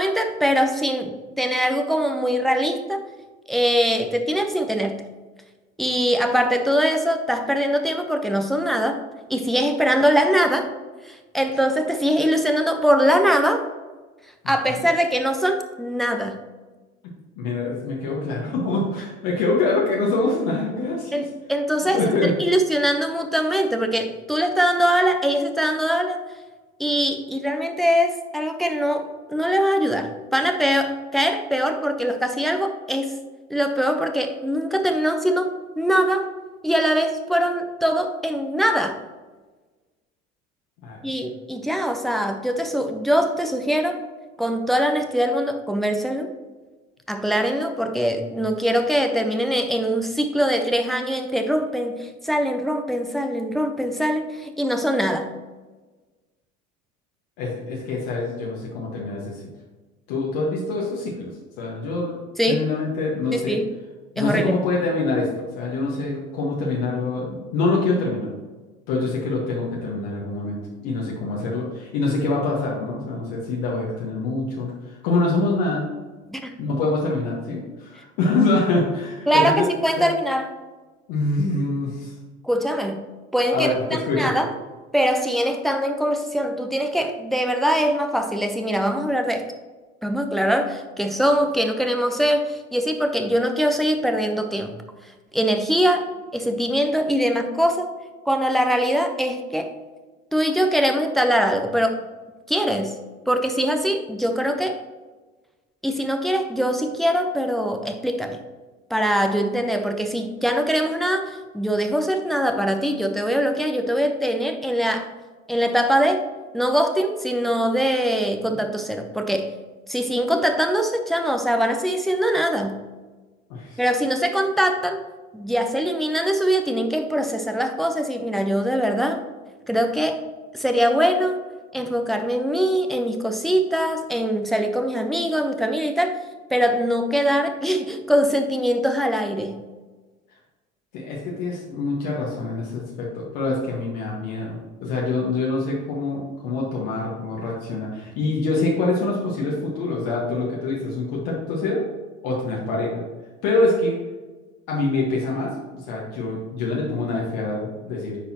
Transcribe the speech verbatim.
pero sin tener algo como muy realista, eh, te tienes sin tenerte. Y aparte de todo eso, estás perdiendo tiempo porque no son nada y sigues esperando la nada, entonces te sigues ilusionando por la nada a pesar de que no son nada. Mira, me quedó claro, me quedó claro que no somos nada. Gracias. Entonces se están ilusionando mutuamente porque tú le estás dando alas, ella se está dando alas y, y realmente es algo que no, no le va a ayudar. Van a peor, caer peor porque los casi algo es lo peor porque nunca terminaron siendo nada y a la vez fueron todo en nada. Y, y ya, o sea, yo te, su, yo te sugiero con toda la honestidad del mundo, convérsenlo, aclárenlo, porque no quiero que terminen en, en un ciclo de tres años en que rompen, salen, rompen, salen, rompen, salen y no son nada. Es, es que, ¿sabes? Yo no sé cómo terminar ese ciclo. ¿Tú, tú has visto esos ciclos? O sea, yo ¿Sí? genuinamente no sí, sé, sí. Es no horrible. sé cómo puede terminar esto. O sea, yo no sé cómo terminarlo. No lo quiero terminar, pero yo sé que lo tengo que terminar en algún momento y no sé cómo hacerlo y no sé qué va a pasar, ¿no? O sea, no sé si la voy a extender mucho. Como no somos nada, no podemos terminar, ¿sí? O sea, claro que sí pueden terminar. Escúchame, pueden que no tengan nada, pero siguen estando en conversación. Tú tienes que, de verdad es más fácil decir, mira, vamos a hablar de esto. Vamos a aclarar qué somos, qué no queremos ser. Y así, porque yo no quiero seguir perdiendo tiempo, energía, sentimientos y demás cosas, cuando la realidad es que tú y yo queremos instalar algo, pero ¿quieres? Porque si es así, yo creo que... Y si no quieres, yo sí quiero, pero explícame, para yo entender, porque si ya no queremos nada, yo dejo ser nada para ti, yo te voy a bloquear, yo te voy a tener en la, en la etapa de, no ghosting, sino de contacto cero, porque si siguen contactándose, chamo, o sea, van a seguir siendo nada, pero si no se contactan, ya se eliminan de su vida, tienen que procesar las cosas y mira, yo de verdad creo que sería bueno enfocarme en mí, en mis cositas, en salir con mis amigos, mi familia y tal, pero no quedar con sentimientos al aire. Es que tienes mucha razón en ese aspecto, pero es que a mí me da miedo. O sea, yo, yo no sé cómo, cómo tomar o cómo reaccionar. Y yo sé cuáles son los posibles futuros. O sea, tú lo que tú dices, un contacto cero o tener pareja. Pero es que a mí me pesa más. O sea, yo, yo no le pongo nada de fea decir,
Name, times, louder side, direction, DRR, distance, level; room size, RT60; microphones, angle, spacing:
voice 1, 0.0-3.0 3.5-5.0 5.8-9.0 9.3-10.7 11.0-13.6 14.5-16.4 21.1-26.2 26.8-33.2 33.5-36.3 36.6-39.0 41.0-44.0 44.4-46.3 47.1-55.3 62.4-62.6 63.3-63.7 64.2-64.6 76.3-76.5 79.3-80.5 82.4-83.0 83.3-84.5 84.9-89.4 90.0-94.7 95.3-97.9 98.3-99.7 100.3-101.9 102.5-103.0 103.3-104.8 105.8-108.4 108.9-115.1 115.5-116.2 116.5-119.5 119.9-122.8 123.8-125.0 125.3-129.2 129.7-130.2 130.5-131.4 131.7-136.2 136.5-139.6, equal, ahead, 5 dB, 0.7 m, -22 dB
voice 2, 17.4-21.1 21.9-22.3 40.8-41.0 57.4-59.4 60.1-61.3 61.6-62.2 62.5-63.6 64.2-68.3 68.9-74.7 75.0-75.8 76.6-79.7 80.0-80.1 81.1-82.1 83.5-83.8 84.1-84.3 118.5-118.6 123.5-123.8 140.9-151.8 152.2-153.0 153.4-153.9 154.7-158.2, left 3 dB, 60° left, -3 dB, 1.6 m, -25 dB
10.0 x 4.2 x 2.9 m, 1.3 s
hypercardioid pair, 75°, 41 cm